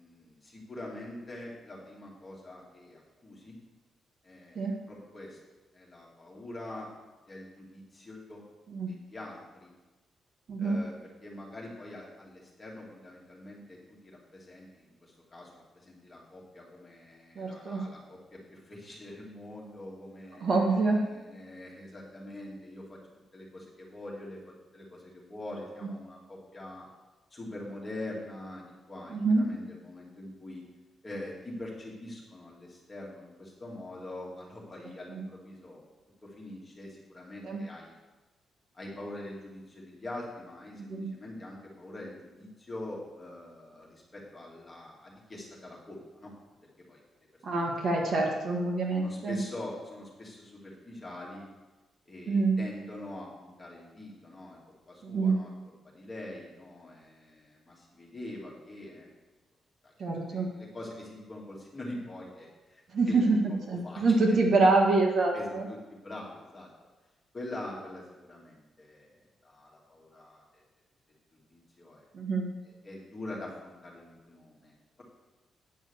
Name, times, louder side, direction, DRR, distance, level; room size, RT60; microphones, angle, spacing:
voice 1, 0.0-3.5 4.2-5.4 5.7-6.9 7.3-8.4 8.9-9.7 10.6-10.9 11.2-23.0 23.3-24.4 24.7-26.9 27.3-30.6 31.0-35.8 36.2-37.9 38.7-46.3 46.9-47.0 47.5-47.7 48.9-51.5 52.1-54.6 54.9-55.5 55.8-59.1 59.8-63.2 63.8-64.5 65.3-66.7 67.3-70.6 71.5-72.1 72.6-75.0, left 1 dB, 20° left, -4 dB, 2.5 m, -44 dB
voice 2, 10.5-10.8 17.3-17.9 20.4-21.1 29.1-29.5 35.1-35.2 37.4-37.6 40.8-41.1 47.4-49.4 52.3-52.6 55.0-55.4 60.0-60.5 62.9-65.6 72.1-72.5, right 3 dB, 50° right, 0 dB, 1.7 m, -26 dB
9.3 x 6.1 x 7.1 m, 1.2 s
cardioid pair, 155°, 0 cm